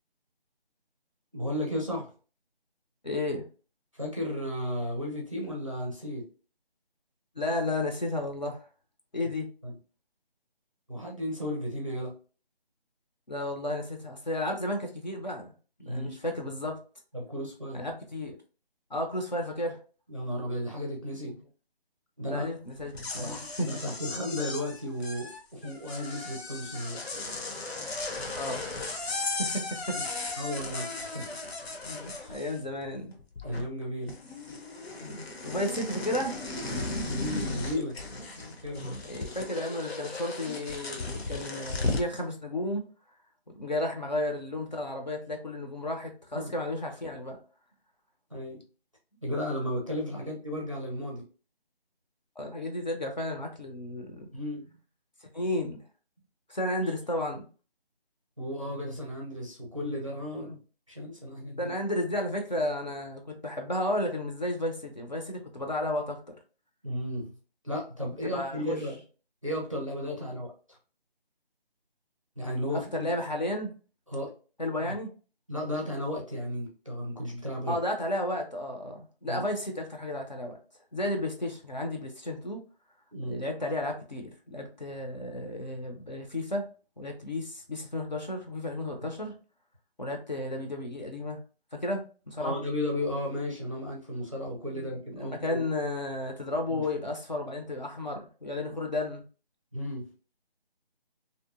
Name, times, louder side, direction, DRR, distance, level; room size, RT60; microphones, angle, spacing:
voice 1, 1.3-2.1 3.9-6.3 9.6-9.7 10.9-12.1 15.8-16.1 16.5-16.6 17.1-17.8 20.1-21.4 22.2-22.5 23.1-27.0 29.9-30.0 30.4-31.3 32.2-32.4 33.4-34.2 37.1-38.0 38.6-38.9 46.4-46.5 48.3-48.6 49.2-51.2 54.3-54.8 58.4-60.6 60.9-61.7 66.8-67.3 67.6-69.0 69.4-70.5 72.4-73.1 74.1-74.3 74.8-74.9 75.5-77.8 79.2-79.4 83.1-83.4 92.4-95.6 96.7-96.9 99.7-100.1, left 1 dB, 35° right, -2 dB, 0.5 m, -34 dB
voice 2, 3.0-3.5 7.4-8.6 9.1-9.5 13.3-15.5 15.8-16.8 17.7-18.4 18.9-19.8 22.2-23.7 28.4-28.6 29.4-30.3 31.9-33.1 35.0-36.4 38.4-38.6 39.0-42.8 43.6-47.4 52.4-54.3 55.3-55.8 56.5-57.5 60.4-60.5 61.6-66.2 68.2-68.8 72.7-73.7 74.6-75.1 77.7-80.6 80.9-82.6 83.3-86.7 87.0-89.3 90.0-91.4 91.8-92.6 94.7-99.2, left 1 dB, 45° left, 2 dB, 0.4 m, -33 dB
sound 1, 22.8-32.8 33.1-33.8 34.1-42.2, left 2 dB, 80° left, 0.7 m, -36 dB
2.6 x 2.0 x 2.3 m, 0.37 s
figure-of-eight pair, 175°, 31 cm